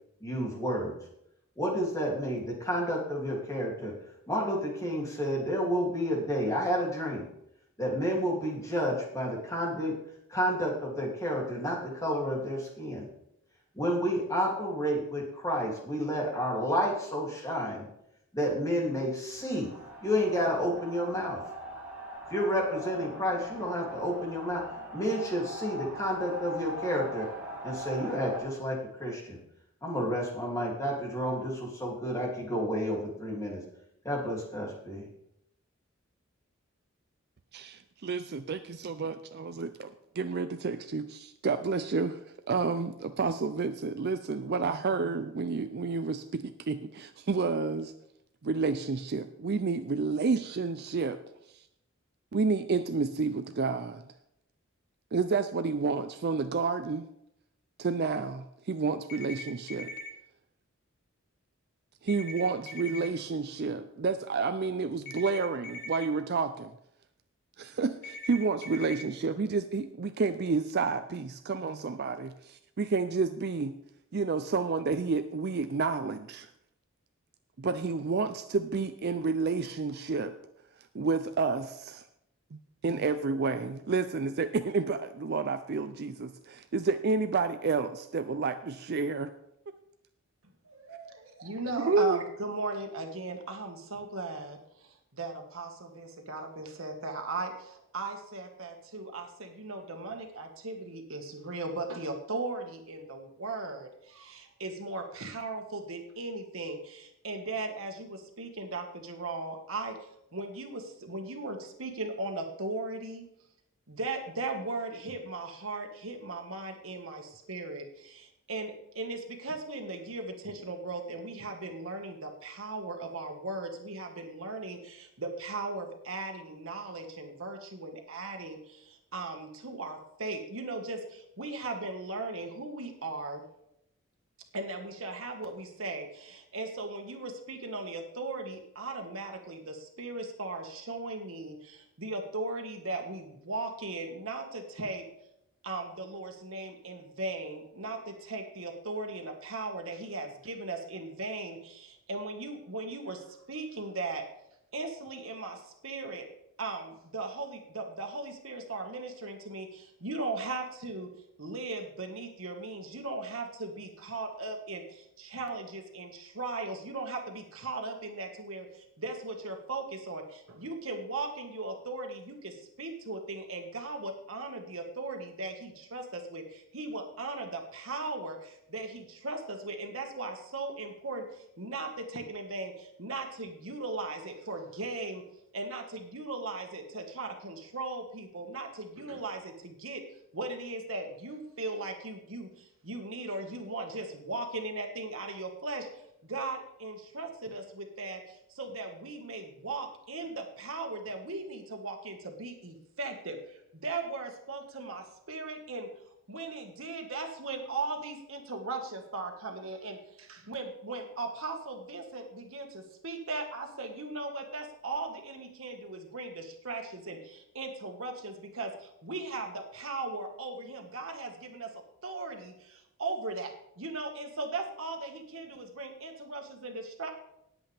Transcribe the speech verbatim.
use words. What does that mean? The conduct of your character. Martin Luther King said, there will be a day, I had a dream, that men will be judged by the conduct, conduct of their character, not the color of their skin. When we operate with Christ, we let our light so shine that men may see. You ain't got to open your mouth. If you're representing Christ, you don't have to open your mouth. Men should see the conduct of your character and say, you act just like a Christian. I'm going to rest my mic. Doctor Jerome, this was so good, I could go way over three minutes. God bless Pastor B. Listen, thank you so much. I was getting ready to text you. God bless you, um, Apostle Vincent. Listen, what I heard when you when you were speaking was relationship. We need relationship. We need intimacy with God, because that's what he wants. From the garden to now, he wants relationship. He wants relationship. That's, I mean, it was blaring while you were talking. He wants relationship. He just, he, we can't be his side piece. Come on, somebody. We can't just be, you know, someone that he we acknowledge. But he wants to be in relationship with us in every way. Listen, is there anybody, Lord, I feel Jesus. Is there anybody else that would like to share? You know, um, good morning again. I'm so glad that Apostle Vincent got up and said that. I I said that too. I said, you know, demonic activity is real, but the authority in the word is more powerful than anything. And Dad, as you were speaking, Doctor Jerome, I when you was when you were speaking on authority, that that word hit my heart, hit my mind, in my spirit. And, and it's because we're in the year of intentional growth and we have been learning the power of our words. We have been learning the power of adding knowledge and virtue and adding um, to our faith. You know, just we have been learning who we are and that we shall have what we say. And so when you were speaking on the authority, automatically the Spirit started showing me the authority that we walk in, not to take Um, the Lord's name in vain, not to take the authority and the power that he has given us in vain. And when you when you were speaking that, instantly in my spirit, um, the Holy the, the Holy Spirit started ministering to me. You don't have to live beneath your means. You don't have to be caught up in challenges and trials. You don't have to be caught up in that to where that's what you're focused on. You can walk in your authority. You can speak to a thing, and God will honor the authority that he trusts us with. He will honor the power that he trusts us with. And that's why it's so important not to take it in vain, not to utilize it for gain, and not to utilize it to try to control people, not to utilize it to get what it is that you feel like you you you need or you want, just walking in that thing out of your flesh. God entrusted us with that so that we may walk in the power that we need to walk in to be effective. That word spoke to my spirit, and when it did, that's when all these interruptions started coming in. And when when Apostle Vincent began to speak that, I said, you know what? That's all the enemy can do, is bring distractions and interruptions, because we have the power over him. God has given us authority over that, you know, and so that's all that he can do, is bring interruptions and distractions.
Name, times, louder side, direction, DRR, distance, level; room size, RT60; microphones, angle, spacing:
voice 1, 0.2-0.9 1.6-3.9 4.3-7.3 7.8-9.9 10.3-13.1 13.7-17.8 18.3-19.7 20.0-21.4 22.3-24.6 24.9-27.3 27.6-29.4 29.8-33.6 34.0-35.1, equal, 15° left, -2 dB, 2.9 m, -30 dB
sound 1, 19.3-28.4, equal, 10° right, 4.4 m, -41 dB
voice 2, 37.5-42.2 42.5-47.9 48.4-51.2 51.5-51.6 52.3-54.0 55.1-57.1 57.8-59.9 62.0-66.7 67.6-73.7 74.1-76.5 77.6-80.3 80.8-82.0 82.5-89.3 89.7-89.8 91.8-92.2, right 4 dB, 50° right, 10 dB, 0.5 m, -30 dB
sound 2, 59.1-60.1 62.1-63.1 65.1-66.0 68.0-69.0, left 2 dB, 55° left, 1.6 m, -41 dB
voice 3, 90.6-110.0 110.3-113.2 113.9-133.4 134.5-145.0 145.6-154.2 154.7-156.3 156.6-161.1 161.4-185.2 185.5-190.0 190.3-195.9 196.2-205.9 206.3-227.1, right 3 dB, 85° right, 3 dB, 1.8 m, -38 dB
18.5 x 8.1 x 3.5 m, 0.78 s
head